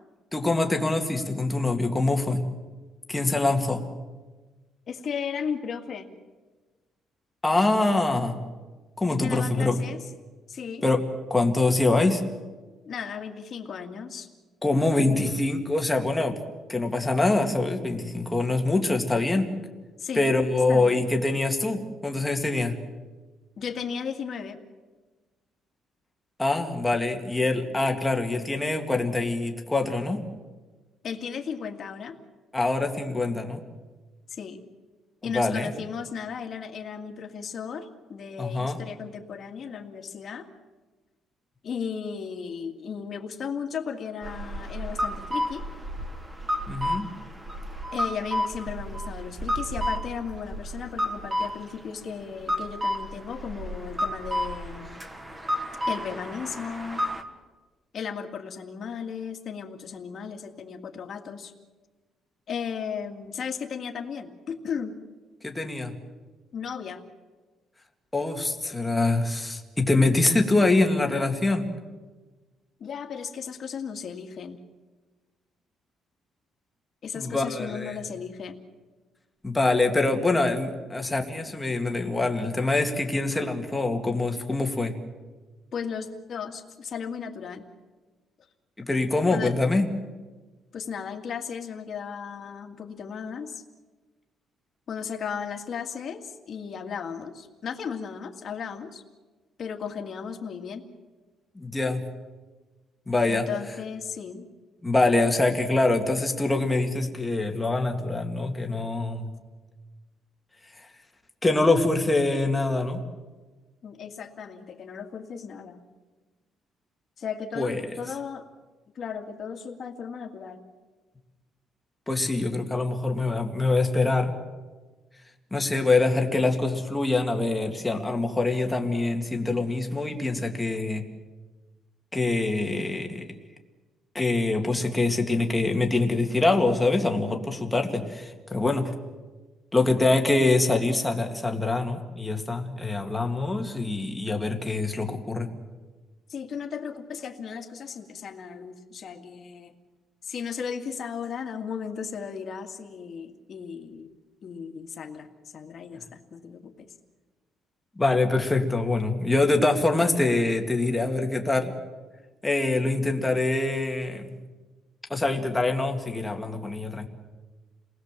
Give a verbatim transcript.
¿Tú cómo te conociste con tu novio? ¿Cómo fue? ¿Quién se lanzó? Es que era mi profe. Ah, como tu Me daba profe, pero, clases, sí. pero ¿cuántos lleváis? Nada, veinticinco años. ¿Cómo veinticinco? O sea, bueno, que no pasa nada, ¿sabes? Veinticinco no es mucho, está bien. Sí, está Pero, ¿y qué bien. tenías tú? ¿Cuántos años tenías? Yo tenía diecinueve. Ah, vale. Y él, ah, claro, y él tiene cuarenta y cuatro, ¿no? Él tiene cincuenta ahora. Ahora cincuenta, ¿no? Sí. Y nos Vale. conocimos, nada, él era, era mi profesor de Ajá. historia contemporánea en la universidad. Y, y me gustó mucho porque era, era bastante friki. Ujú. Eh, y a mí siempre me han gustado los frikis y aparte era muy buena persona porque compartía principios que, que yo también tengo, como el tema de el veganismo, el amor por los animales, tenía muchos animales, él tenía cuatro gatos. Eh, ¿sabes qué tenía también? ¿Qué tenía? Novia. Ostras. ¿Y te metiste tú ahí en la relación? Ya, pero es que esas cosas no se eligen. Esas cosas uno no las Vale. elige. Vale, pero bueno, en- o sea, a mí eso me, me da igual. El tema es que quién se lanzó o cómo, cómo fue. Pues los dos, salió muy natural. Pero ¿y cómo? Cuando, Cuéntame. pues nada, en clases yo me quedaba un poquito más. Cuando se acababan las clases y hablábamos. No hacíamos nada más, hablábamos, pero congeniábamos muy bien. Ya, vaya. Entonces, sí. Vale, o sea que claro, entonces tú lo que me dices es que lo haga natural, ¿no? Que no, que no lo fuerce nada, ¿no? Exactamente, que no lo fuerces nada. O sea, que todo, todo, Pues, claro, que todo surja de forma natural. pues sí, yo creo que a lo mejor me va- me voy a esperar. No sé, voy a dejar que las cosas fluyan, a ver si a, a lo mejor ella también siente lo mismo y piensa que, que, que, pues que se tiene que, me tiene que decir algo, ¿sabes? A lo mejor por su parte. Pero bueno, lo que tenga que salir sal- saldrá, ¿no? Y ya está. Eh, hablamos y, y a ver qué es lo que ocurre. Sí, tú no te preocupes que al final las cosas siempre salen a la luz. O sea, que si no se lo dices ahora, en algún momento se lo dirás y, y, y saldrá, saldrá y ya está, no te preocupes. Vale, perfecto. Bueno, yo de todas formas te, te diré a ver qué tal. Eh, lo intentaré. O sea, lo intentaré no seguir hablando con ella, tranquilo.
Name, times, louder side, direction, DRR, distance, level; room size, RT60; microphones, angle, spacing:
voice 1, 0.3-2.4 3.1-3.8 7.4-8.4 9.0-9.8 10.8-11.0 11.3-12.2 14.6-16.4 16.7-19.5 20.1-22.8 26.4-30.2 32.5-33.6 35.2-35.7 38.4-38.8 46.7-47.1 65.4-65.9 68.1-71.7 77.1-78.0 79.4-85.0 88.8-89.9 101.6-102.0 103.1-103.5 104.8-109.3 110.8-110.9 111.4-113.0 117.6-117.8 122.1-124.4 125.5-131.1 132.1-133.2 134.1-138.9 139.7-145.5 158.0-161.7 162.4-164.4 165.1-167.1, left 2 dB, 10° left, 3 dB, 2.1 m, -24 dB
voice 2, 4.9-6.1 9.1-10.0 10.5-10.9 12.9-14.3 20.0-20.4 20.7-21.0 23.6-24.6 31.0-32.2 34.3-34.6 35.2-40.5 41.6-45.7 47.9-55.0 55.9-57.1 57.9-61.5 62.5-65.0 66.5-67.0 72.8-74.6 77.0-78.6 85.7-87.7 89.3-89.5 90.7-93.6 94.9-99.0 99.6-100.9 103.3-104.5 113.8-115.8 117.2-118.4 119.0-120.6 146.3-149.7 150.2-154.1 154.4-155.3 155.5-156.9, left 6 dB, 40° left, 4 dB, 2.2 m, -35 dB
sound 1, 44.2-57.2, left 1 dB, 15° right, 1.7 m, -31 dB
30.0 x 20.5 x 7.5 m, 1.3 s
cardioid pair, 175°, 0 cm